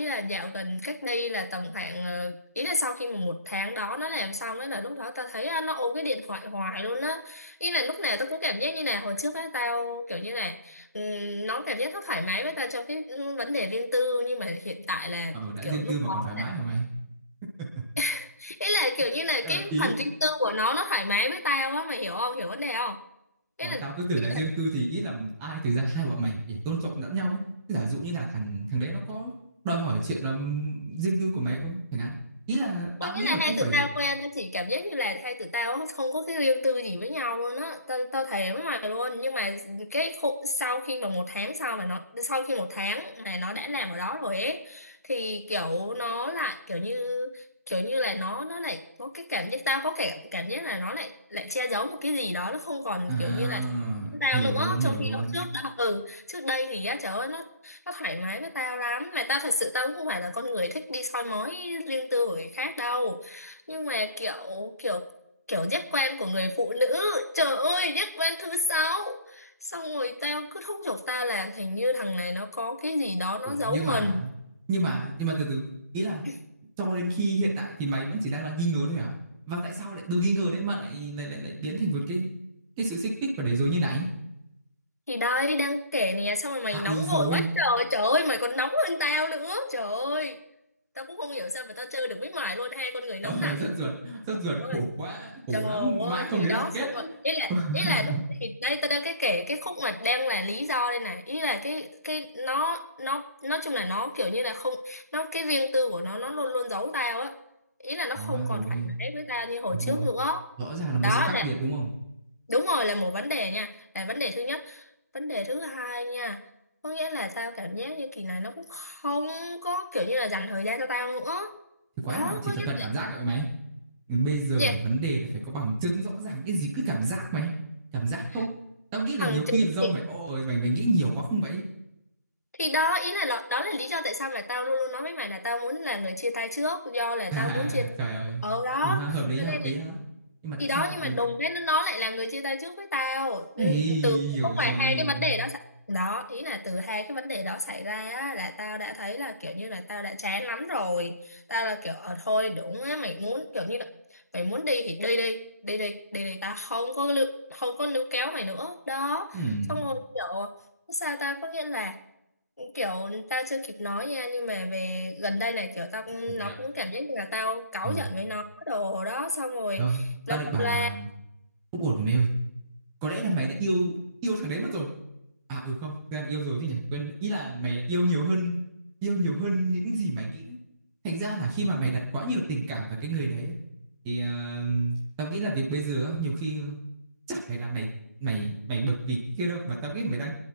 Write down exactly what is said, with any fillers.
Ý là dạo gần cách đây là tầm khoảng ờ, ý là sau khi mà một tháng đó nó làm xong ấy, là lúc đó tao thấy á, nó ôm cái điện thoại hoài luôn á. Ý là lúc nào tao cũng cảm giác như này. Hồi trước á tao kiểu như này, ừm, nó cảm giác nó thoải mái với tao trong cái ừ, vấn đề riêng tư, nhưng mà hiện tại là Ờ, đã kiểu riêng lúc tư mà còn thoải đó, mái hả mày? ý là kiểu như là Ờ, cái phần ý riêng tư của nó nó thoải mái với tao á, mày hiểu không, hiểu vấn đề không? Ý Ờ, là tao cứ tưởng ý là là riêng tư thì ít là ai, thực ra hai bọn mày để tôn trọng lẫn nhau ấy. Thế giả dụ như là thằng thằng đấy nó có đòi hỏi chuyện là riêng tư của mày không chẳng hạn, ý là có tao nghĩa nghĩ là là hai không tụi phải. tao quen, tao chỉ cảm giác như là hai tụi tao không có cái riêng tư gì với nhau luôn á, tao tao thề với mày luôn. Nhưng mà cái khu, sau khi mà một tháng sau mà nó sau khi một tháng mà nó đã làm ở đó rồi ấy, thì kiểu nó lại kiểu như kiểu như là nó nó lại có cái cảm giác, tao có cảm cảm giác là nó lại lại che giấu một cái gì đó, nó không còn kiểu như là À, tao hiểu nữa. rồi, Trong hiểu khi lúc rồi. trước đó, ừ, trước đây thì á, trời ơi, nó nó thoải mái với tao lắm, mà tao thật sự tao cũng không phải là con người thích đi soi mói riêng tư của người khác đâu. Nhưng mà kiểu kiểu kiểu giác quan của người phụ nữ, trời ơi, giác quan thứ sáu. Xong rồi tao cứ thúc giục tao là hình như thằng này nó có cái gì đó Ủa, nó giấu nhưng mình. mà nhưng mà nhưng mà từ từ, ý là cho đến khi hiện tại thì mày vẫn chỉ đang là nghi ngờ thôi hả? Và tại sao lại từ nghi ngờ đấy mà lại lại lại, lại biến thành một cái cái sự xích mích và để rồi như này? Thì đây đang kể nè, xong rồi mày À, ừ nóng vội quá rồi. trời, trời ơi, mày còn nóng hơn tao nữa, trời ơi. Tao cũng không hiểu sao mà tao chơi được với mày luôn, hai con người Ờ, nóng nảy. rất ruột, rất ruột, Trời ơi, khổ quá, trời khổ lắm, mãi ơi, không thì thấy đó, đoạn xong kết. rồi ý là ý là lúc thì đây tao đang cái kể cái khúc mà đang là lý do đây này, ý là cái cái nó nó nói chung là nó kiểu như là không, nó cái riêng tư của nó nó luôn luôn giấu tao á, ý là nó không Rồi còn rồi, thoải mái với tao như hồi trước rồi. nữa. Rõ ràng là một sự Đó khác là biệt đúng không? đúng rồi, là một vấn đề nha, là vấn đề thứ nhất. Vấn đề thứ hai nha, có nghĩa là tao cảm giác như kỳ này nó cũng không có kiểu như là dành thời gian cho tao nữa. Thì quá nào, Đó, chỉ có phải nghĩa cần là cảm giác rồi mày. Bây giờ dạ, vấn đề là phải có bằng chứng rõ ràng, cái gì cứ cảm giác mày. Cảm giác không? Tao nghĩ là nhiều bằng khi chứng là do thì mày ôi mày mày nghĩ nhiều quá không vậy? thì đó, ý là đó, đó là lý do tại sao mà tao luôn luôn nói với mày là tao muốn là người chia tay trước, do là tao muốn chia. Trời ơi. Ờ Ừ ha, đó, hợp lý cho hợp nên lý ha. Nhưng mà thì tại đó, sao nhưng mà lại đùng cái nó nó lại là người chia tay trước với tao. Ừ, Ê, từ hiểu không phải hai cái vấn rồi. đề đó xảy- đó, ý là từ hai cái vấn đề đó xảy ra á, là tao đã thấy là kiểu như là tao đã chán lắm rồi. Tao là kiểu ờ thôi đúng á, mày muốn kiểu như là mày muốn đi thì đi đi đi đi đi đi, tao không có lưu, không có níu kéo mày nữa đó. Xong rồi Hmm. kiểu sao ta, có nghĩa là kiểu tao chưa kịp nói nha, nhưng mà về gần đây này kiểu tao cũng- nó cũng cảm giác như là tao cáu giận với nó đồ đó, xong rồi Ờ, nó tao định bảo ra. là không ổn rồi mày ơi. Có lẽ là mày đã yêu yêu thằng đấy mất rồi. À ừ không, ra yêu rồi chứ nhỉ. Quên, ý là mày đã yêu nhiều hơn yêu nhiều hơn những gì mày nghĩ. Thành ra là khi mà mày đặt quá nhiều tình cảm vào cái người đấy thì ờ, tao nghĩ là việc bây giờ á, nhiều khi chẳng phải là mày mày mày bực vì cái kia đâu, mà tao nghĩ mày đang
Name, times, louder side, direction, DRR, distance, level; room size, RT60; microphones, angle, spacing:
voice 1, 0.0-16.4 18.0-23.0 23.6-23.8 33.0-65.0 65.5-74.2 76.2-76.3 85.1-90.4 91.0-93.7 94.5-94.8 95.5-98.1 98.4-107.3 107.8-110.4 111.0-111.5 112.5-114.9 115.1-116.4 116.8-121.5 122.1-122.9 124.5-124.7 129.2-129.9 132.6-137.9 138.4-139.0 139.4-139.7 140.6-144.2 144.4-145.6 145.9-153.9 154.1-159.4 159.7-160.5 160.9-161.9 162.6-170.9, left 2 dB, 65° left, 8 dB, 1.5 m, -29 dB
voice 2, 15.3-16.9 17.7-17.8 19.4-19.9 23.6-27.4 27.7-29.3 29.6-32.1 32.5-33.8 53.1-55.5 73.5-74.3 74.7-75.6 75.9-76.2 76.8-79.2 79.5-82.3 82.8-84.1 86.7-87.5 93.2-97.1 97.5-98.2 108.2-109.0 109.7-110.1 110.6-111.9 122.0-123.5 124.1-127.5 127.9-128.5 128.9-131.6 137.3-138.4 138.8-140.0 140.4-141.2 143.6-145.3 159.3-159.8 166.3-166.5 167.8-168.1 169.8-170.0 170.3-171.1 171.7-172.3 173.0-173.9 174.2-174.9 175.5-178.6 179.0-180.6 181.0-183.6 184.0-186.8 187.3-187.9 188.2-190.4, right 2 dB, 10° right, -3 dB, 1.2 m, -28 dB
24.5 x 10.5 x 4.7 m, 0.83 s
figure-of-eight pair, 165°, 9 cm